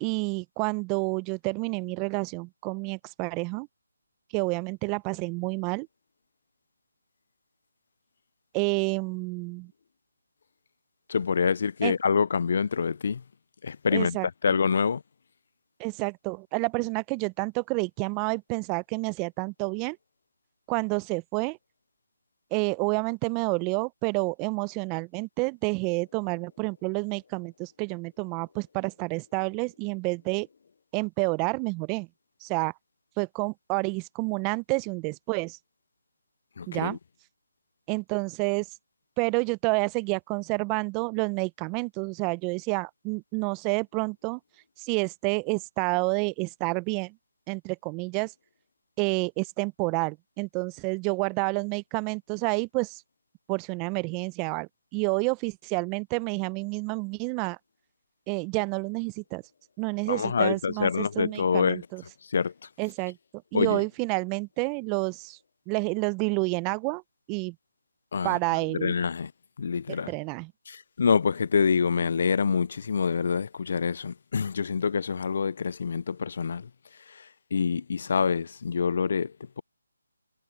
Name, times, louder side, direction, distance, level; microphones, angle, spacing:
voice 1, 0.0-3.7 4.3-5.9 8.5-9.7 11.8-11.9 13.9-14.3 15.8-20.0 20.7-21.6 22.5-30.5 30.9-32.1 32.4-32.7 33.2-35.6 36.7-37.0 37.9-38.7 39.2-44.4 44.8-47.1 47.5-48.3 49.0-53.0 53.5-57.6 58.3-59.4 59.8-62.0 62.8-63.2 63.5-65.4 65.7-67.0 67.3-67.6 68.2-68.9 69.9-70.5, right 31 dB, 20° right, 0.6 m, -29 dB
voice 2, 11.1-13.2 13.6-14.2 14.4-15.0 36.6-37.0 60.1-61.8 62.2-62.5 63.5-63.8 68.1-68.4 68.7-69.3 69.6-70.1 70.7-76.7 77.1-79.6, left 6 dB, 50° left, 0.4 m, -26 dB
figure-of-eight pair, 155°, 0 cm